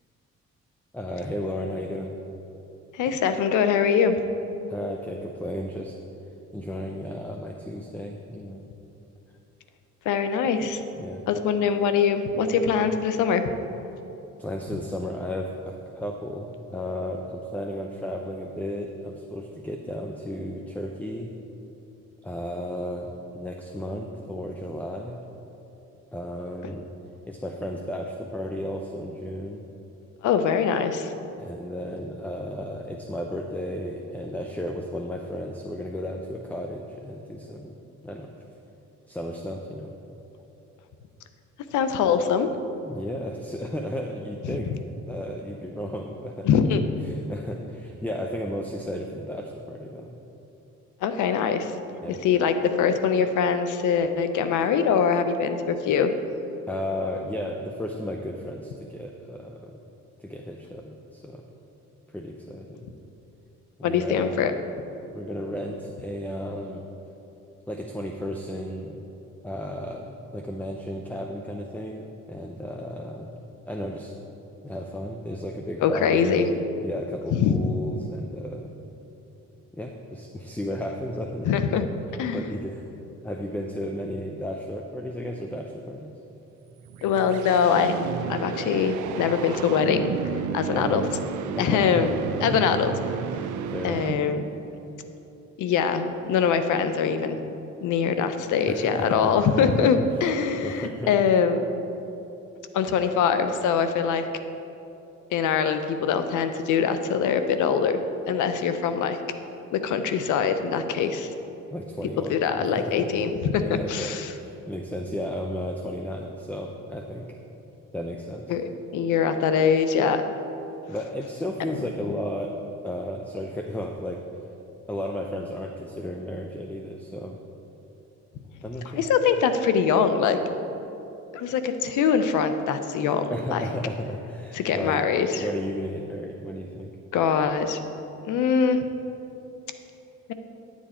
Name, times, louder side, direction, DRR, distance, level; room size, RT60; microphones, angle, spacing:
voice 1, 0.9-2.1 4.7-5.9 6.5-8.7 11.0-11.3 14.4-21.3 22.2-25.2 26.1-26.9 27.3-29.7 31.4-37.8 38.0-38.4 39.1-39.9 42.8-44.7 45.1-46.5 47.0-50.2 52.0-52.2 56.7-59.8 60.2-61.4 62.1-62.9 63.8-64.5 65.1-66.8 67.7-69.0 69.4-73.4 73.7-74.1 74.6-78.7 79.8-81.6 82.3-82.9 83.2-86.1 90.7-91.1 91.5-92.0 92.4-92.8 93.7-94.1 98.6-99.9 100.6-101.2 111.7-113.3 113.6-117.3 117.9-118.6 120.9-122.5 122.8-124.2 124.9-127.4 128.6-129.0 133.3-135.1 135.4-136.9, left 1 dB, 5° left, 2 dB, 0.6 m, -34 dB
voice 2, 2.9-4.2 10.1-10.8 11.3-13.4 30.2-31.1 41.7-42.5 46.4-46.8 51.0-51.7 52.1-56.1 63.8-64.5 75.8-76.5 77.3-77.6 81.5-81.9 82.2-82.4 87.0-87.9 88.3-90.1 90.5-91.0 91.6-92.2 92.4-92.9 93.8-94.4 95.6-97.4 97.8-101.6 102.7-104.2 105.3-108.0 108.3-109.2 109.7-111.3 112.3-114.3 118.5-120.2 128.9-130.4 131.3-133.7 134.5-135.5 137.1-137.8 138.3-138.8, left 7 dB, 85° left, 9 dB, 0.7 m, -23 dB
sound 1, 86.7-94.5, right 7 dB, 75° right, 0.5 m, -32 dB
10.0 x 7.3 x 4.3 m, 2.9 s
cardioid pair, 90°, 30 cm